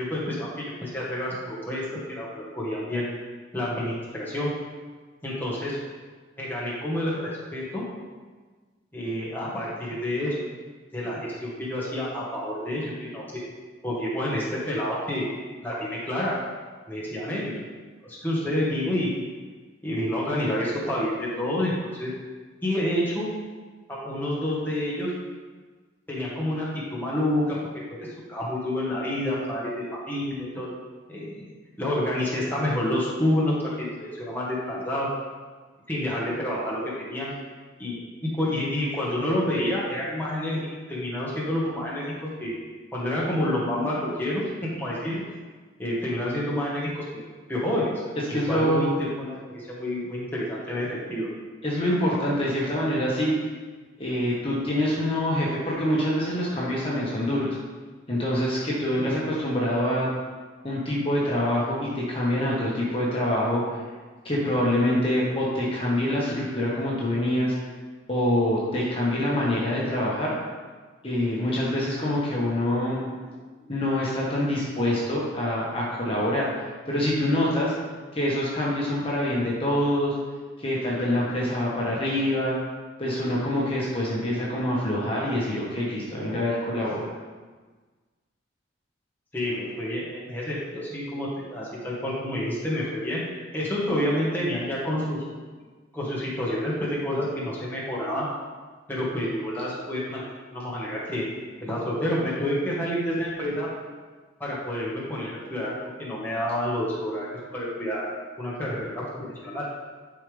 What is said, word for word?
Después pues también empecé a hacer las propuestas, que era que cogían bien la administración. Entonces me gané como el respeto eh, a partir de eso, de la gestión que yo hacía a favor de ellos. Y no, que confiemos en este pelado que la tiene clara. Me decían ellos, es que usted vino y, y vino a organizar esto para bien de todos. Entonces, y de hecho, algunos dos de ellos tenían como una actitud maluca, porque pues les tocaba muy duro en la vida, padres de familia, entonces eh, los organicé hasta mejor los turnos, porque eso era más descansado, sin dejar de trabajar lo que tenían. Y, y, y, y cuando uno los veía, eran más enérgicos, terminaron siendo los más enérgicos que cuando eran como los más maluqueros, como decir, eh, terminaron siendo más enérgicos que jóvenes. Es que es algo muy, muy, muy interesante en ese sentido. Es muy importante, de cierta manera, sí. Eh, tú tienes un nuevo jefe, porque muchas veces los cambios también son duros. Entonces, que tú vengas acostumbrado a un tipo de trabajo y te cambien a otro tipo de trabajo, que probablemente o te cambie la estructura como tú venías, o te cambie la manera de trabajar, eh, muchas veces como que uno no está tan dispuesto a, a colaborar. Pero si tú notas que esos cambios son para bien de todos, que tal vez la empresa va para arriba, pues uno como que después empieza como a aflojar y decir, ok, listo, venga a ver, colabora. Sí, me fue bien. En ese sentido, sí, como te, así tal cual como dijiste, me fue bien. Esos que obviamente venían ya con sus, con sus situaciones pues, de cosas que no se mejoraban, pero pues yo las pude plantear de una manera que era soltero. Me tuve que salir de esa empresa para poderme poner a estudiar, porque no me daban los horarios para estudiar una carrera profesional.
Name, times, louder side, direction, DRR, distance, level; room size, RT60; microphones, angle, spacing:
voice 1, 0.0-3.0 3.5-4.5 5.2-5.8 6.4-7.8 8.9-10.3 10.9-13.2 13.8-15.3 15.6-16.3 16.9-17.5 18.0-19.1 19.8-22.1 22.6-23.2 23.9-25.1 26.1-27.6 27.9-30.7 31.1-31.5 31.8-35.1 35.9-37.3 37.8-42.6 42.9-45.2 45.8-47.2 47.5-51.3 59.0-59.2 89.3-93.2 93.5-95.2 95.9-98.3 98.9-100.2 100.5-101.3 101.6-103.7 104.4-108.1 108.4-109.6, left 1 dB, 10° left, -7 dB, 1.6 m, -28 dB
voice 2, 48.3-48.9 51.6-53.3 54.0-57.6 58.1-60.1 60.6-63.8 64.2-67.5 68.1-70.3 71.0-73.0 73.7-76.5 76.9-77.7 78.1-80.1 80.6-82.5 83.0-87.0, left 1 dB, 30° left, -6 dB, 1.5 m, -25 dB
11.5 x 5.0 x 3.5 m, 1.4 s
head